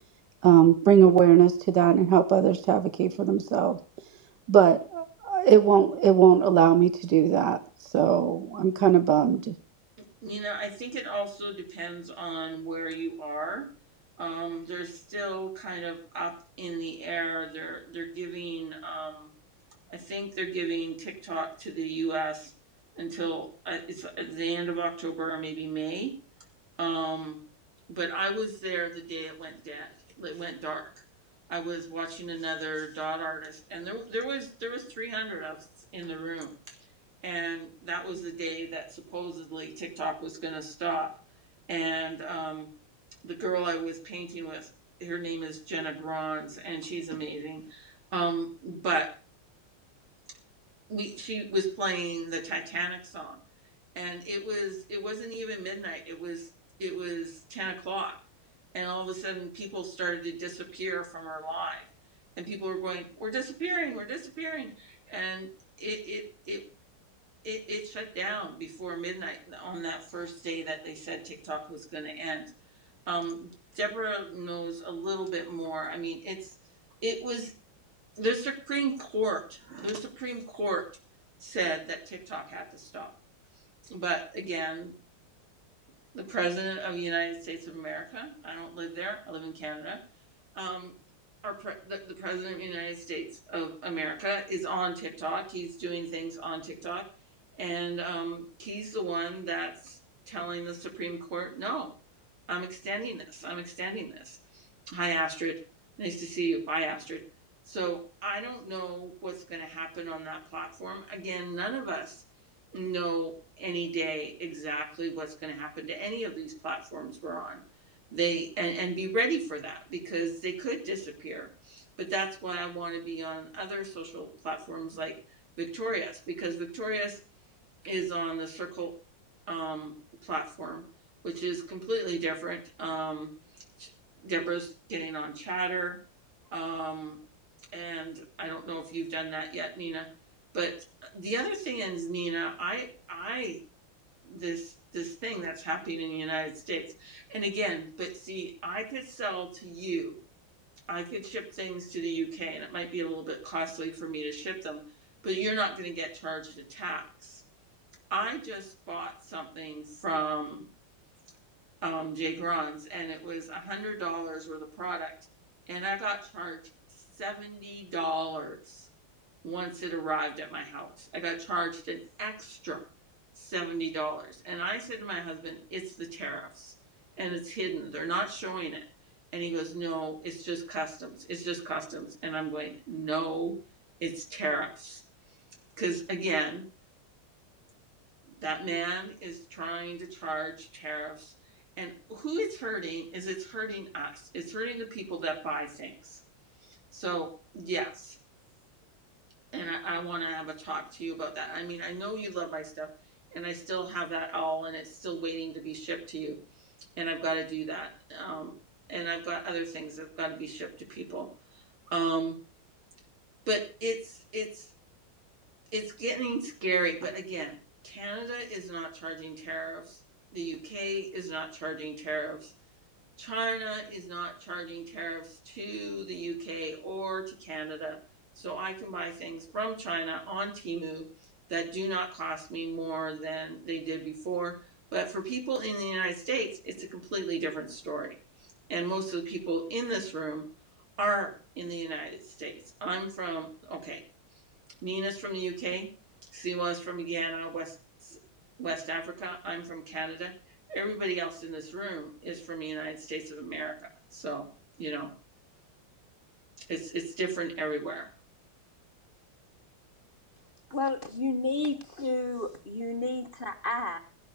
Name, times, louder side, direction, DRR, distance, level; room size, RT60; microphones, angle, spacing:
voice 1, 0.4-3.8 4.5-7.6 7.9-9.5, right 10 dB, 65° right, 12 dB, 1.3 m, -20 dB
voice 2, 10.2-13.7 14.2-19.3 19.9-22.5 23.0-26.1 26.8-27.4 27.9-29.9 30.2-30.8 31.5-35.7 35.9-36.5 37.2-41.1 41.7-42.7 43.2-44.7 45.0-49.1 50.9-53.4 54.0-56.5 56.8-58.1 58.7-61.8 62.4-65.5 65.8-66.6 67.4-72.5 73.1-76.5 77.0-77.5 78.2-80.8 81.4-83.1 83.9-84.9 86.1-90.0 90.5-90.9 91.4-97.0 97.6-100.0 100.3-101.9 102.5-105.5 106.0-107.2 107.7-112.2 112.7-117.6 118.1-125.1 125.6-127.2 127.8-128.9 129.5-129.9 130.2-130.8 131.2-133.3 133.8-133.9 134.2-136.0 136.5-137.2 137.7-140.1 140.5-140.7 141.1-143.6 144.2-150.2 150.9-154.8 155.2-157.4 158.1-160.7 161.8-165.1 165.7-166.6 167.2-168.9 169.4-172.8 173.4-176.7 177.2-178.8 179.3-183.5 184.0-185.0 185.8-186.7 188.3-191.3 191.8-196.2 196.6-197.3 197.5-198.2 199.5-202.9 203.3-206.4 207.0-208.5 208.9-211.3 211.5-211.6 211.9-212.4 213.5-214.7 215.7-217.6 217.8-220.0 220.3-222.5 223.2-228.0 228.4-231.0 231.5-234.5 234.9-238.1 238.7-240.4 241.0-242.5 242.8-244.0 244.8-245.9 246.3-247.7 248.0-248.2 248.6-250.3 250.7-254.5 254.8-255.1 256.7-258.1, right 3 dB, 85° right, 3 dB, 4.2 m, -34 dB
voice 3, 260.7-264.0, left 2 dB, 30° left, 6 dB, 1.4 m, -31 dB
17.0 x 8.7 x 6.9 m, 0.37 s
omnidirectional pair, 2.2 m